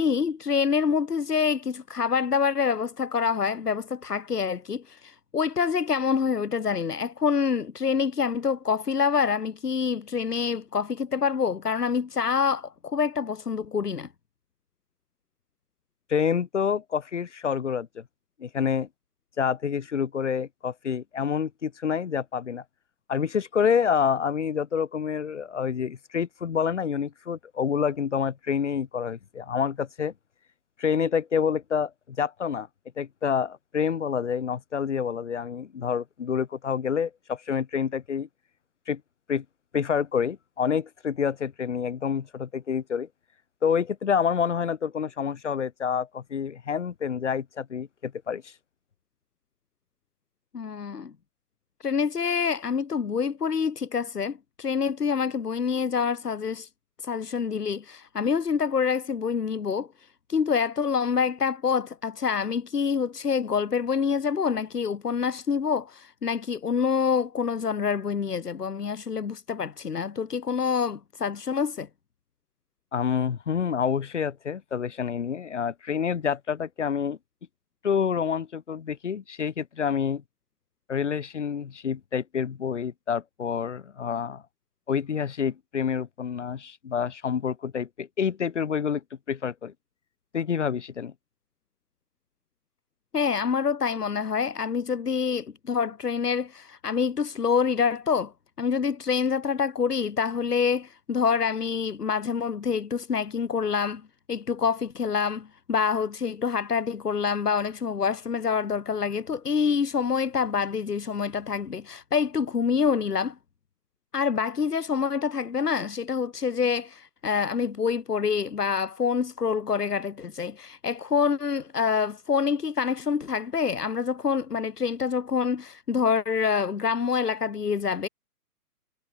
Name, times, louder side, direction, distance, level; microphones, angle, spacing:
voice 1, 0.0-14.1 50.5-51.1 51.8-56.7 57.0-59.9 60.3-71.9 93.1-98.3 98.6-104.0 104.3-113.4 114.1-128.1, left 6 dB, 75° left, 3.4 m, -26 dB
voice 2, 16.1-18.0 18.4-18.9 19.4-22.6 23.1-30.1 30.8-32.7 33.0-38.3 38.9-39.0 39.3-39.4 39.7-43.1 43.6-48.5 72.9-77.2 77.8-80.2 80.9-84.4 84.9-89.7 90.3-91.1, left 7 dB, 45° left, 5.6 m, -28 dB
hypercardioid pair, 175°, 47 cm